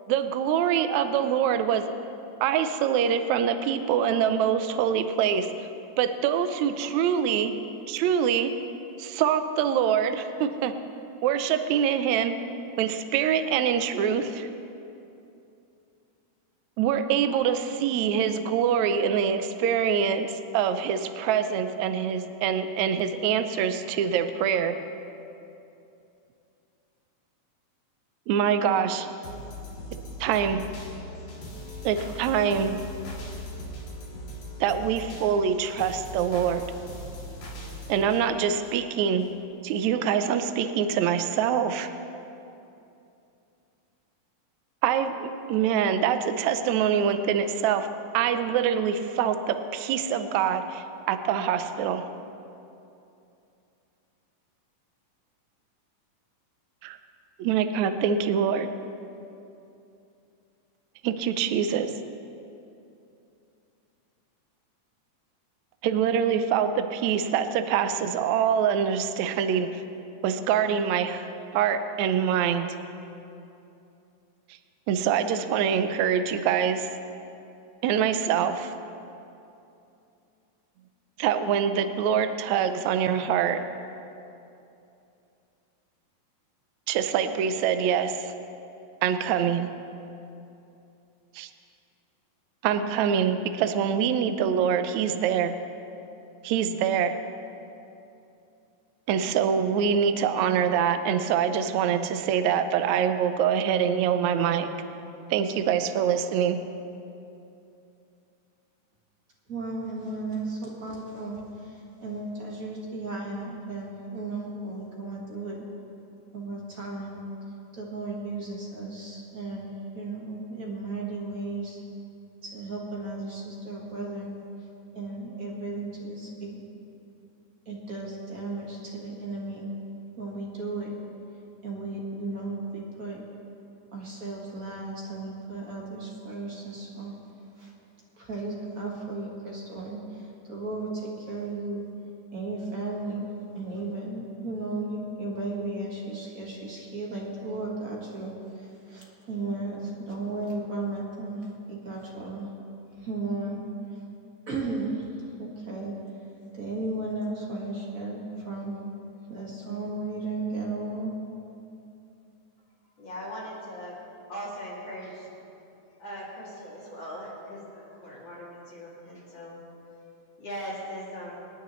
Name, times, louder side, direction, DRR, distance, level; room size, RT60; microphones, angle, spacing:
voice 1, 0.1-1.9 2.4-5.7 6.0-7.6 7.9-8.5 9.0-10.7 11.2-12.4 12.8-14.5 16.8-24.8 28.3-29.1 30.2-30.6 31.8-32.8 34.6-36.6 37.9-39.3 39.6-41.9 44.8-47.9 48.1-52.0 56.8-57.0 57.4-58.7 61.0-61.9 65.8-69.8 70.2-71.3 71.5-72.7 74.9-76.9 77.8-78.7 81.2-83.6 86.9-88.3 89.0-89.7 91.4-91.5 92.6-95.6 96.4-97.2 99.1-104.7 105.3-106.6, right 8 dB, 80° right, 9 dB, 1.7 m, -25 dB
sound 1, 29.2-39.3 39.7-39.8, left 1 dB, 65° left, 3.5 m, -40 dB
voice 2, 109.5-115.7 116.3-117.2 117.7-121.8 122.4-124.3 124.9-126.6 127.6-129.7 130.2-130.9 131.6-133.2 133.9-137.1 137.6-137.7 138.2-141.8 142.3-143.3 143.5-152.5 153.0-153.7 154.5-155.9 156.5-158.8 159.3-161.1, right 2 dB, 45° right, -3 dB, 1.0 m, -35 dB
voice 3, 163.0-164.0 164.3-165.3 166.0-169.6 170.4-171.4, equal, 35° left, -6 dB, 2.9 m, -39 dB
27.0 x 9.4 x 3.1 m, 2.7 s
omnidirectional pair, 3.9 m